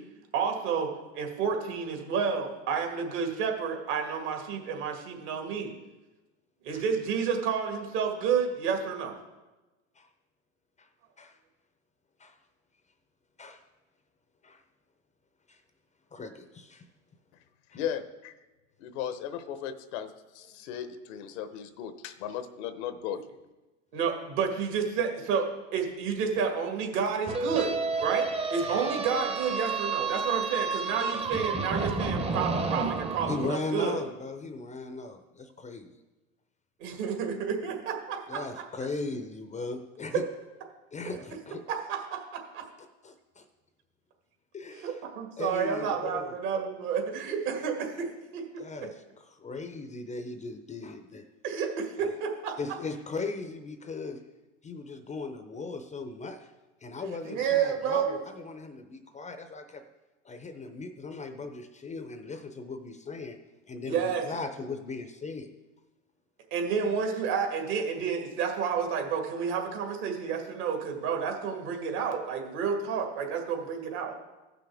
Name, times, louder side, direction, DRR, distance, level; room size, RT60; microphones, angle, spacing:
voice 1, 0.3-0.9 1.1-5.7 6.6-9.1 23.9-34.0 36.8-38.4 40.1-40.2 41.7-42.6 44.7-48.9 51.4-52.6 57.2-58.2 63.8-64.3 66.5-74.2, right 6 dB, 60° right, 3 dB, 2.0 m, -30 dB
voice 2, 16.1-16.8 17.7-17.8 33.3-35.9 38.3-40.2 40.9-41.6 43.0-43.4 44.5-45.0 45.4-46.4 48.6-51.3 52.0-52.1 52.6-54.2 54.6-56.5 56.8-59.8 60.2-63.4 63.7-65.5, left 3 dB, 20° left, 7 dB, 0.6 m, -38 dB
voice 3, 17.7-18.3 18.8-23.2, left 9 dB, 65° left, 11 dB, 0.9 m, -36 dB
sound 1, 27.3-33.5, right 4 dB, 15° right, 0.8 m, -31 dB
15.5 x 6.1 x 3.4 m, 1.1 s
hypercardioid pair, 95°, 38 cm